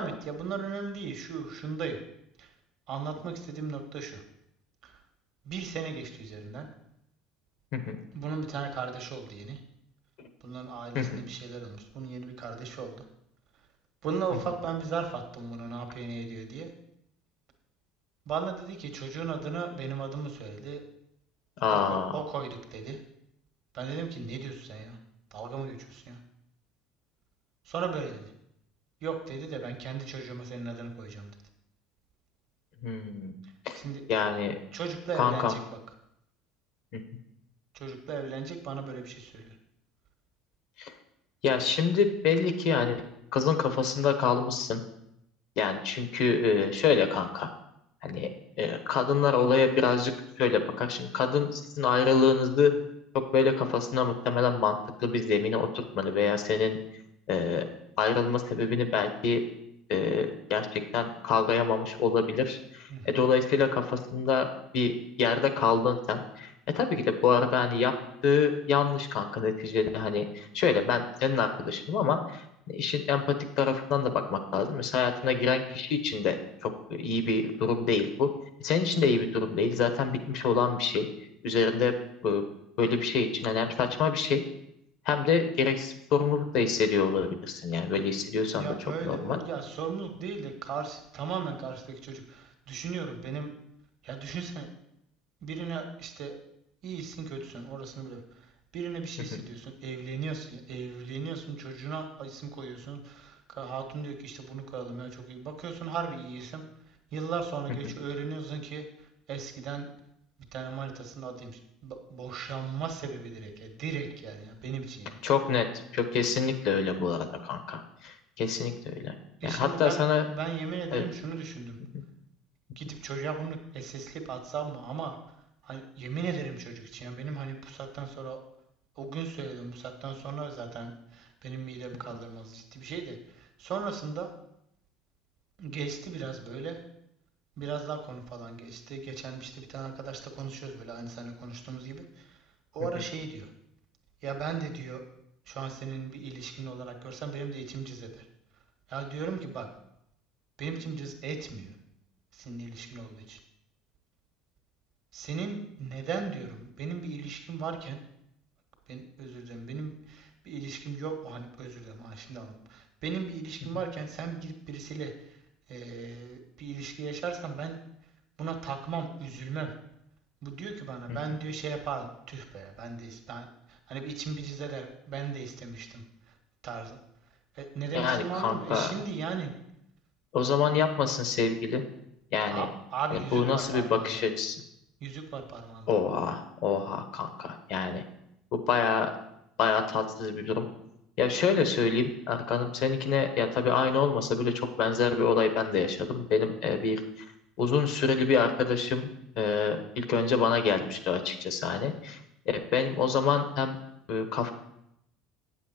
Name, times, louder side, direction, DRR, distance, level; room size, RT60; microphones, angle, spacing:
voice 1, 0.0-2.0 2.4-2.5 2.9-4.2 4.8-4.9 5.4-6.7 8.1-9.6 10.4-13.0 14.0-16.7 18.2-20.8 21.7-23.0 23.7-25.0 25.3-26.2 27.6-28.3 29.0-31.3 33.7-34.0 34.7-35.6 37.7-39.5 62.9-63.3 88.6-93.5 94.0-94.7 95.4-96.3 96.8-98.2 98.7-106.6 107.1-108.8 109.3-109.9 110.5-115.2 119.4-120.0 120.3-121.8 122.8-125.2 125.6-128.4 129.0-134.3 135.6-136.8 137.6-142.4 142.7-143.5 144.2-145.0 145.5-148.3 148.9-149.7 150.6-151.7 152.3-153.4 155.1-158.0 158.9-165.4 165.7-167.8 168.4-169.7 170.4-176.0 176.6-177.0 177.5-179.5 182.5-184.2 185.0-185.9, right 5 dB, 60° right, 4 dB, 1.6 m, -37 dB
voice 2, 21.6-22.1 32.8-33.3 33.6-33.8 34.1-34.5 35.1-35.5 36.9-37.0 40.8-40.9 41.4-43.0 43.3-44.8 45.6-47.5 48.0-48.3 48.6-52.7 53.1-56.8 57.3-57.6 58.0-59.4 59.9-64.5 64.7-67.9 68.2-72.4 72.7-76.4 76.6-76.7 77.0-78.3 78.6-81.1 81.4-81.9 82.2-82.4 82.8-84.4 85.0-88.7 89.0-89.4 99.3-99.4 107.8-107.9 115.2-115.7 115.9-119.1 119.4-120.2 120.9-121.0 171.1-171.2 177.9-178.9 180.3-181.8 182.3-182.6 183.1-184.6 185.9-188.0 188.5-189.1 189.6-190.7 191.2-197.0 197.6-199.1 199.4-202.2 202.5-203.8 204.1-204.5, left 6 dB, 70° left, 9 dB, 1.2 m, -27 dB
8.8 x 7.4 x 4.4 m, 0.77 s
supercardioid pair, 85°, 0 cm